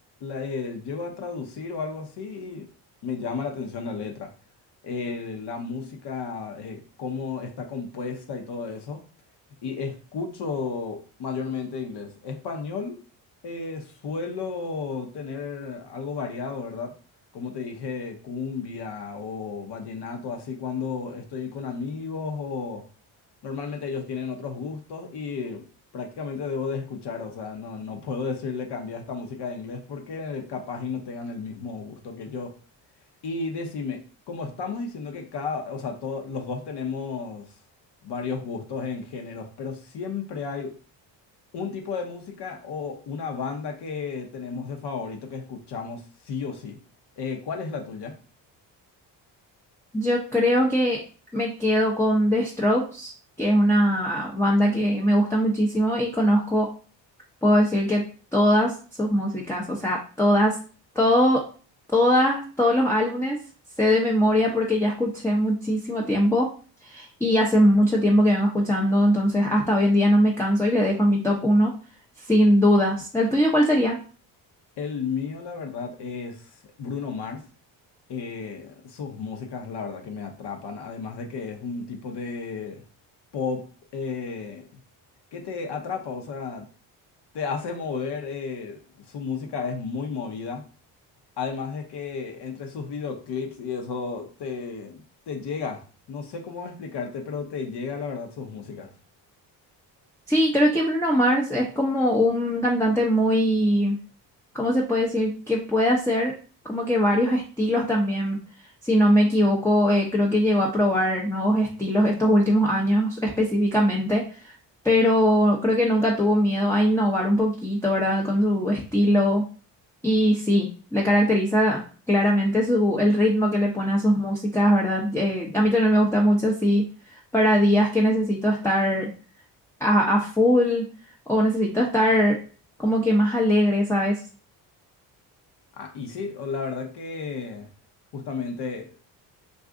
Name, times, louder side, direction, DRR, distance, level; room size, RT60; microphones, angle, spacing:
voice 1, 0.2-2.7 3.0-4.3 4.8-9.0 9.6-13.0 13.4-16.9 17.3-22.8 23.4-25.6 25.9-32.5 33.2-34.0 34.3-37.5 38.0-40.7 41.5-46.8 47.2-48.1 74.8-77.4 78.1-82.8 83.3-83.6 83.9-84.8 85.3-86.7 87.3-90.6 91.4-95.8 96.1-98.9 135.8-137.7 138.1-138.9, left 5 dB, 55° left, 3 dB, 0.8 m, -33 dB
voice 2, 49.9-51.0 51.3-53.1 53.4-56.7 57.4-58.0 58.3-58.7 59.0-60.6 61.0-61.4 61.9-63.4 63.8-66.5 66.9-71.7 72.3-74.0 100.3-104.0 104.5-106.3 106.6-108.4 108.8-114.3 114.8-119.4 120.0-121.8 122.1-126.8 127.3-129.1 129.8-130.9 131.3-132.4 132.8-134.2, equal, 5° left, -3 dB, 0.6 m, -21 dB
2.5 x 2.4 x 3.6 m, 0.38 s
supercardioid pair, 65°, 48 cm